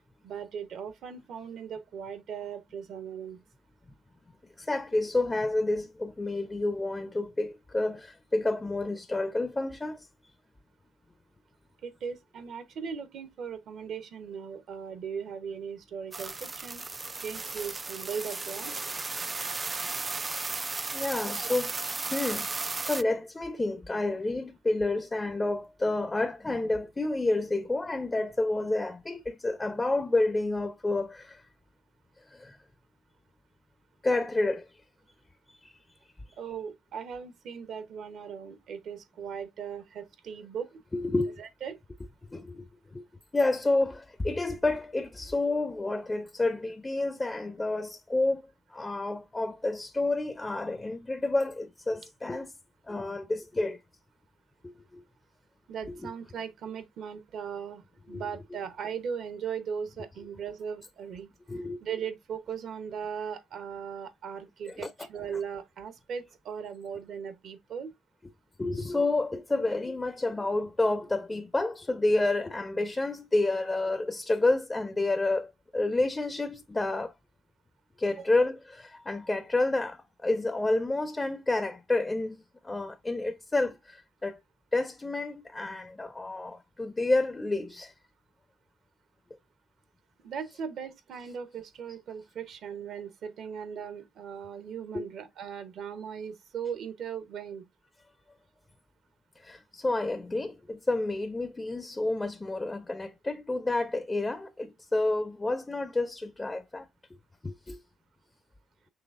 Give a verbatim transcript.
but it often found in the quieter perseverance. Exactly. So has uh, this book made you want to pick uh, pick up more historical functions? It is. I'm actually looking for recommendation now. Uh, do you have any historical fiction since you stumbled upon? Yeah. So hmm. So let's me think. I read Pillars and of the Earth and a few years ago, and that was epic. It's about building of uh, cathedral. Oh, I haven't seen that one around. It is quite a hefty book, isn't it? Yeah, so it is, but it's so worth it. So details and the scope of, of the story are incredible. It's suspense, uh, discates. That sounds like commitment, uh, but uh, I do enjoy those uh, impressive reads. Did it focus on the uh, architectural uh, aspects or uh, more than a people? So it's a very much about of the people. So their ambitions, their uh, struggles, and their uh, relationships. The cathedral and cathedral the, is almost an character in uh, in itself. The testament and uh, to their lives. That's the best kind of historical fiction when setting and um, uh, human dra- uh, drama is so intertwined. So I agree. It's a made me feel so much more uh, connected to that era. It's uh, was not just a dry fact.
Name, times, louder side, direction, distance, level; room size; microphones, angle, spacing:
voice 1, 0.2-3.4 11.8-16.8 17.2-18.7 21.4-21.6 36.4-40.8 41.4-41.8 55.7-61.3 61.8-67.9 78.1-78.3 90.2-97.6, right 7 dB, 65° right, 0.9 m, -38 dB
voice 2, 4.6-10.1 20.9-21.7 22.1-31.4 32.3-32.6 34.0-34.7 35.6-35.7 40.9-41.4 42.3-42.7 42.9-43.0 43.3-52.5 52.9-53.8 54.6-55.0 56.0-56.1 58.1-58.2 61.5-61.8 64.8-64.9 68.6-77.1 78.0-82.4 82.6-84.4 84.7-87.9 94.9-95.1 99.4-106.9 107.4-107.8, left 2 dB, 20° left, 0.5 m, -29 dB
sound 1, 16.1-23.0, right 3 dB, 25° right, 0.3 m, -35 dB
6.0 x 3.1 x 2.5 m
supercardioid pair, 65°, 0 cm